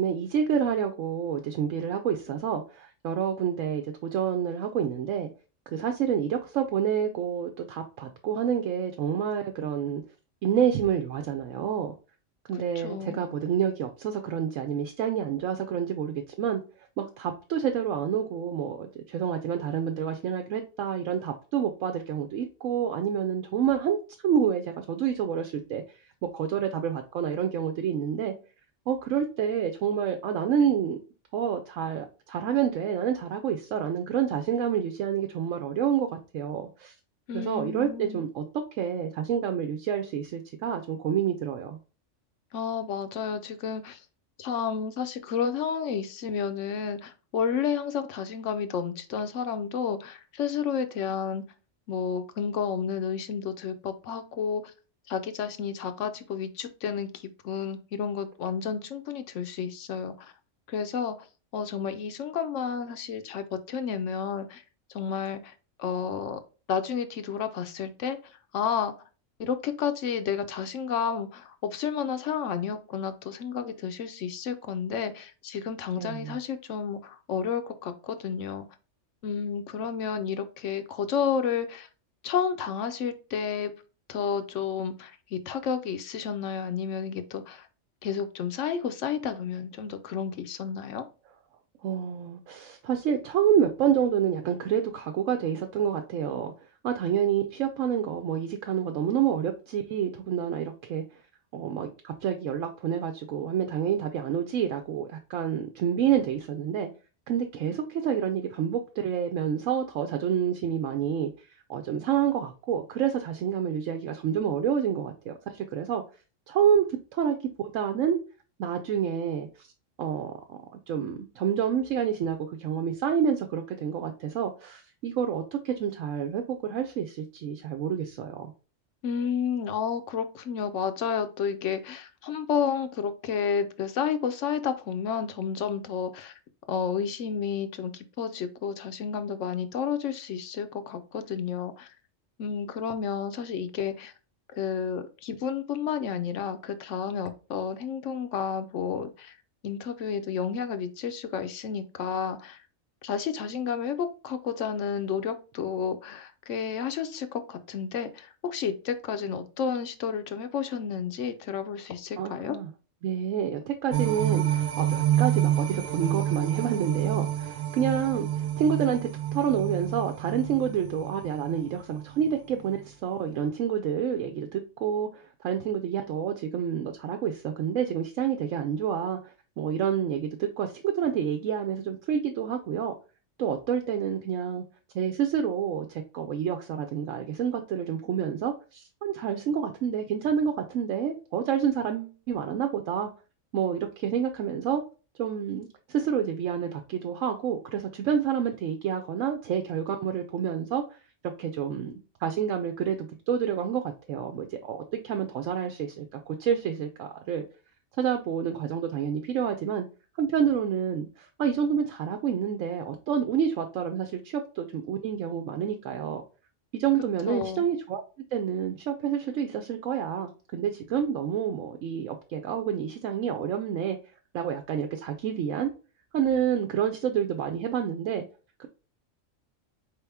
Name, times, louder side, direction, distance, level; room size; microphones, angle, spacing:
voice 1, 0.0-5.3 5.7-10.0 10.4-11.9 12.5-16.6 17.0-24.0 24.2-28.3 28.9-31.0 31.3-36.9 37.3-38.5 38.8-41.8 76.0-76.4 91.8-96.5 96.8-101.0 101.5-106.9 107.3-111.3 111.7-116.0 116.5-116.9 117.1-118.2 118.6-119.7 120.0-120.6 120.9-128.5 162.2-162.7 163.0-182.9 183.4-184.6 184.9-193.1 193.5-194.8 195.2-200.8 201.4-201.9 202.2-207.5 208.0-209.9 210.2-216.2 216.7-218.0 218.3-224.0 224.3-225.7 226.1-228.2 228.6-228.7, right 8 dB, 85° right, 1.0 m, -28 dB
voice 2, 12.8-13.2 37.3-38.2 42.5-44.0 44.4-51.4 51.9-54.6 55.1-60.3 60.7-61.2 61.5-64.6 64.9-65.5 65.8-66.4 66.7-68.2 68.5-68.9 69.4-78.7 79.2-81.9 82.2-83.7 84.1-87.7 88.0-91.0 129.0-136.3 136.7-141.9 142.4-144.1 144.5-149.3 149.6-152.6 153.0-162.6 217.3-217.7, left 7 dB, 75° left, 1.0 m, -31 dB
sound 1, 163.9-172.3 172.7-172.8, right 12 dB, 60° right, 0.7 m, -28 dB
4.4 x 3.4 x 3.5 m
omnidirectional pair, 1.3 m